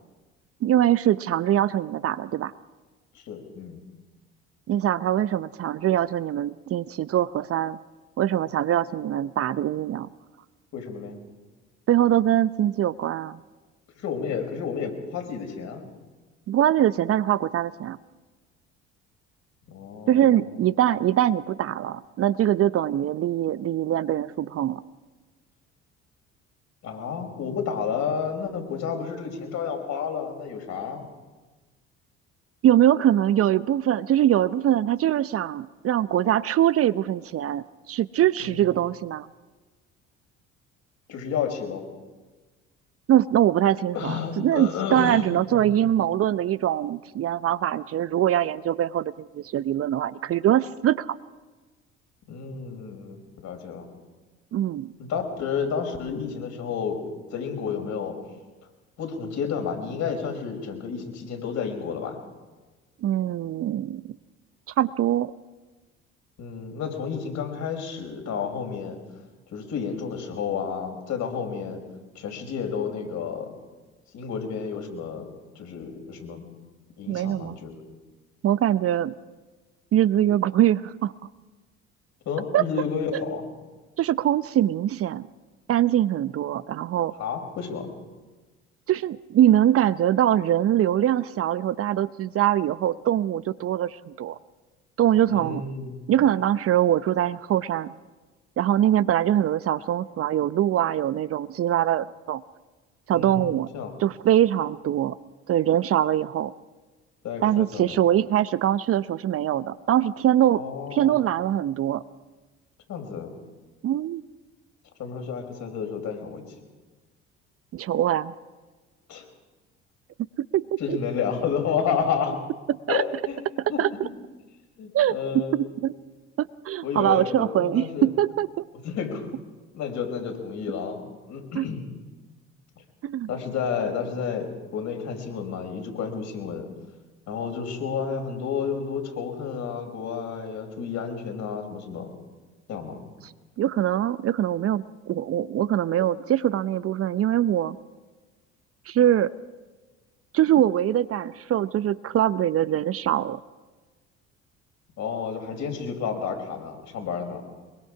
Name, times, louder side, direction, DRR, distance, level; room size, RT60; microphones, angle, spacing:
voice 1, 0.6-2.5 4.7-7.8 8.2-10.1 11.9-13.4 16.5-18.0 20.1-24.8 32.6-39.3 43.1-51.2 54.5-54.9 63.0-64.0 64.8-65.3 77.1-77.6 78.4-79.1 79.9-81.1 82.5-82.6 83.1-83.2 84.0-85.2 85.7-87.1 88.9-94.4 95.0-95.6 96.1-97.9 98.6-102.4 103.1-103.7 104.0-105.2 105.5-106.5 107.4-110.6 110.9-112.0 113.8-114.2 117.7-118.3 120.5-121.0 122.9-123.0 123.8-123.9 124.9-125.9 126.4-128.6 131.5-131.7 133.0-133.3 143.2-143.3 143.6-147.8 148.9-149.3 150.3-153.4, right 11 dB, 45° right, 16 dB, 0.7 m, -23 dB
voice 2, 3.2-3.8 10.7-11.2 14.0-15.8 19.7-20.5 26.8-31.1 38.4-38.6 41.1-41.8 43.9-45.2 45.5-45.6 52.3-53.9 55.0-57.0 57.3-58.2 59.0-62.2 66.4-69.0 69.5-71.8 72.2-73.5 74.1-75.3 75.6-76.4 77.0-77.7 82.3-83.4 87.2-87.9 95.3-95.9 103.1-103.9 107.2-108.0 110.5-111.2 112.9-113.3 115.0-116.4 119.1-119.2 120.8-122.4 122.9-123.4 123.7-123.8 124.8-125.7 126.8-128.1 128.8-129.3 129.7-131.0 131.3-131.8 133.3-136.7 137.3-142.1 142.7-143.0 155.0-157.4, left 6 dB, 55° left, 4 dB, 5.3 m, -31 dB
24.0 x 22.5 x 4.9 m, 1.3 s
hypercardioid pair, 55°, 33 cm